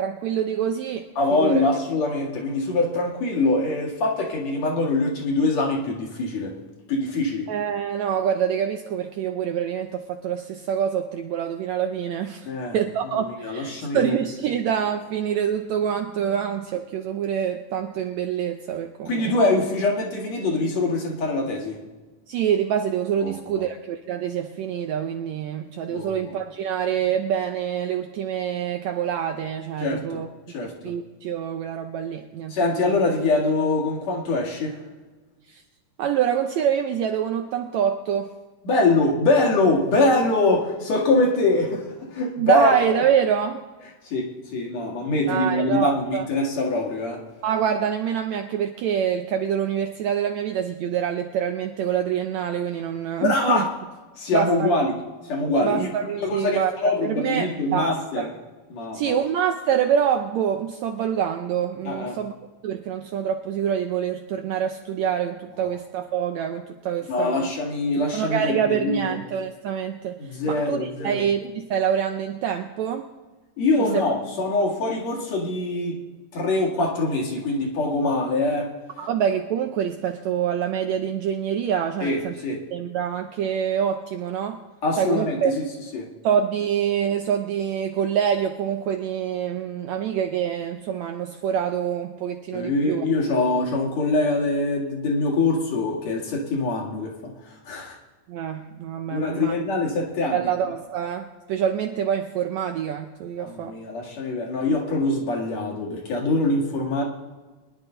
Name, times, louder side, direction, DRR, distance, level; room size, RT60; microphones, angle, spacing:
voice 1, 0.0-1.6 7.5-19.4 22.3-30.3 30.6-33.0 35.5-35.6 36.0-38.3 42.4-43.6 45.3-46.3 47.4-53.7 54.3-54.8 55.6-58.3 58.9-62.3 62.6-67.5 68.1-73.1 73.9-74.0 79.0-82.3 82.7-84.6 85.0-85.5 86.2-93.0 98.3-99.6 100.3-103.7, right 8 dB, 75° right, 6 dB, 1.7 m, -26 dB
voice 2, 1.2-6.6 6.9-7.5 12.4-12.8 13.2-14.2 19.1-21.8 23.2-23.6 25.9-26.4 29.8-30.9 32.5-34.8 38.6-43.0 44.0-47.2 53.2-53.7 54.2-55.0 55.2-55.9 56.2-58.3 58.7-59.2 61.8-62.2 67.1-69.2 70.2-71.3 73.6-76.0 76.3-78.7 82.0-82.6 84.8-85.5 85.9-86.1 92.5-97.2 97.4-98.0 99.1-100.5 103.4-107.0, left 2 dB, 55° left, -1 dB, 3.0 m, -24 dB
23.5 x 10.5 x 3.9 m, 1.3 s
omnidirectional pair, 3.8 m